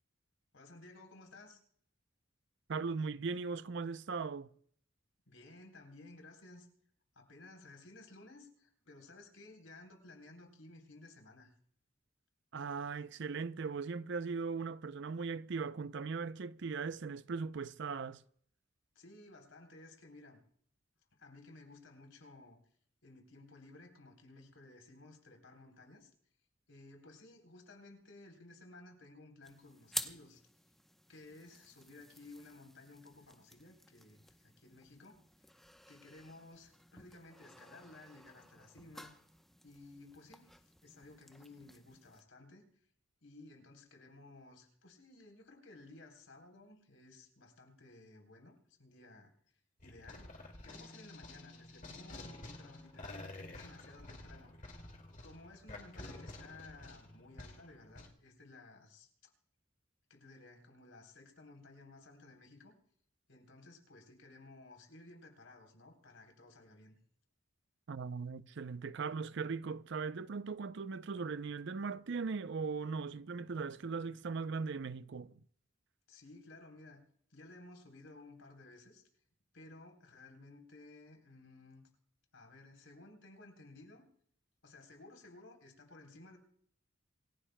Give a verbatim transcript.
Hola Santiago, ¿cómo estás? Carlos, muy bien, ¿y vos cómo has estado? Bien, también, gracias. Apenas recién es lunes, pero ¿sabes qué? Ya ando planeando aquí mi fin de semana. Ah, excelente, vos siempre has sido una persona muy activa. Contame a ver qué actividades tenés presupuestadas. Sí, bastante. Es que mira, a mí que me gusta mucho en mi tiempo libre, como aquí en México le decimos trepar montañas, eh, pues sí, justamente el fin de semana tengo un plan con unos amigos, que es subir aquí una montaña un poco famosilla, que aquí en México, que queremos prácticamente escalarla, llegar hasta la cima. Y pues sí, es algo que a mí me gusta bastante. Y entonces queremos, pues sí, yo creo que el día sábado es bastante bueno, es un día ideal. Queremos ir en la mañana, desde muy temprano, literalmente demasiado temprano. Como es una montaña que está muy alta, de verdad, es de las, ¿qué te diría? Como la sexta montaña más alta de México. Entonces, pues sí queremos ir bien preparados, ¿no? Para que todo salga bien. Ah, excelente, Carlos, qué rico. ¿Sabes de pronto cuántos metros sobre el nivel del mar tiene o no? Simplemente sabes que es la sexta más grande de México. Sí, claro, mira, ya la hemos subido un par de veces, pero realmente, mm, a ver, según tengo entendido, o sea, seguro, seguro está por encima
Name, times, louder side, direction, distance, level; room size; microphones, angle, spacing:
voice 1, 0.5-1.6 5.3-6.7 7.1-11.5 19.0-20.4 21.1-22.6 23.0-26.1 26.7-30.4 31.1-35.2 35.9-39.1 39.6-42.6 43.2-49.3 49.8-50.3 50.6-54.5 55.2-59.3 60.1-62.7 63.3-67.0 76.1-77.0 77.3-79.0 79.5-81.8 82.3-84.1 84.6-86.4, left 2 dB, 80° left, 3.6 m, -56 dB
voice 2, 2.7-4.5 12.5-18.2 67.9-75.3, right 4 dB, 60° right, 0.5 m, -39 dB
sound 1, 29.4-42.2, left 1 dB, ahead, 0.8 m, -51 dB
sound 2, 49.8-58.1, left 2 dB, 40° left, 2.3 m, -50 dB
27.0 x 16.0 x 2.2 m
head